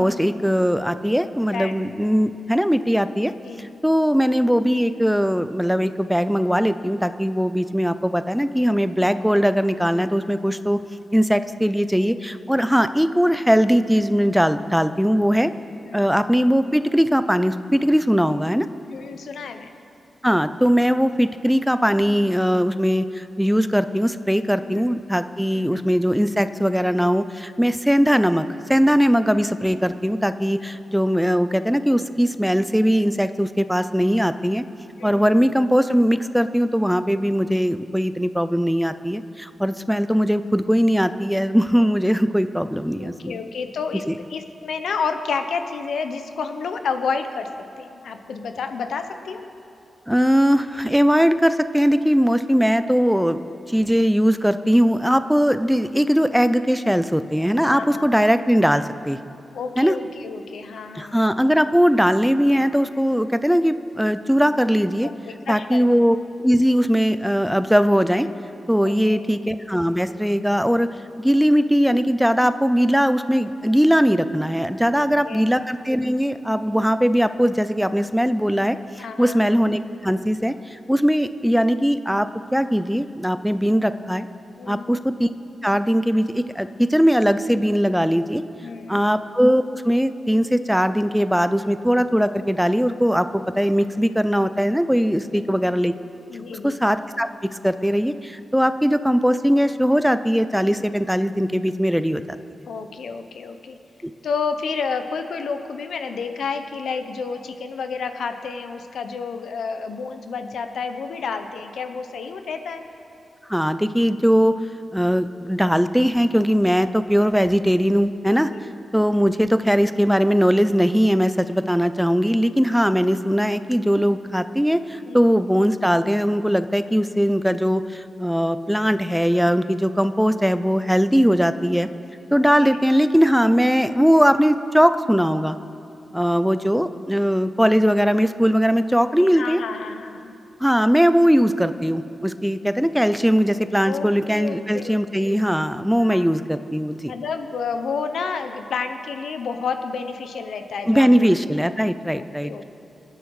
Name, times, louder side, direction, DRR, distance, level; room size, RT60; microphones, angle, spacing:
voice 1, 0.0-3.3 3.6-10.8 11.1-15.5 15.9-18.7 20.2-34.6 35.0-43.4 44.1-44.2 50.1-53.4 53.7-59.2 59.8-60.0 61.0-65.1 65.5-68.3 68.7-70.9 71.2-84.3 84.7-85.3 85.6-88.4 88.9-95.9 96.6-97.3 97.6-102.2 104.0-104.1 113.5-114.6 114.9-118.5 118.9-131.9 132.3-135.6 136.1-139.6 140.6-147.1 150.9-152.6, equal, ahead, 11 dB, 0.5 m, -20 dB
voice 2, 1.0-2.1 3.4-3.8 11.3-11.6 15.8-16.2 18.9-19.8 24.6-24.8 25.5-25.8 35.0-35.3 43.0-44.0 44.3-49.4 57.6-58.1 59.5-61.2 65.0-65.9 68.8-69.2 74.9-75.5 79.0-79.4 84.6-85.0 88.6-89.0 95.3-95.7 96.3-96.8 102.7-103.8 104.2-112.8 118.3-118.6 125.1-125.2 132.3-132.8 139.2-140.4 143.8-145.4 146.0-146.3 147.1-151.3 152.1-152.6, left 5 dB, 80° left, 7 dB, 1.0 m, -30 dB
25.5 x 10.0 x 4.9 m, 2.6 s
wide cardioid pair, 170°, 0 cm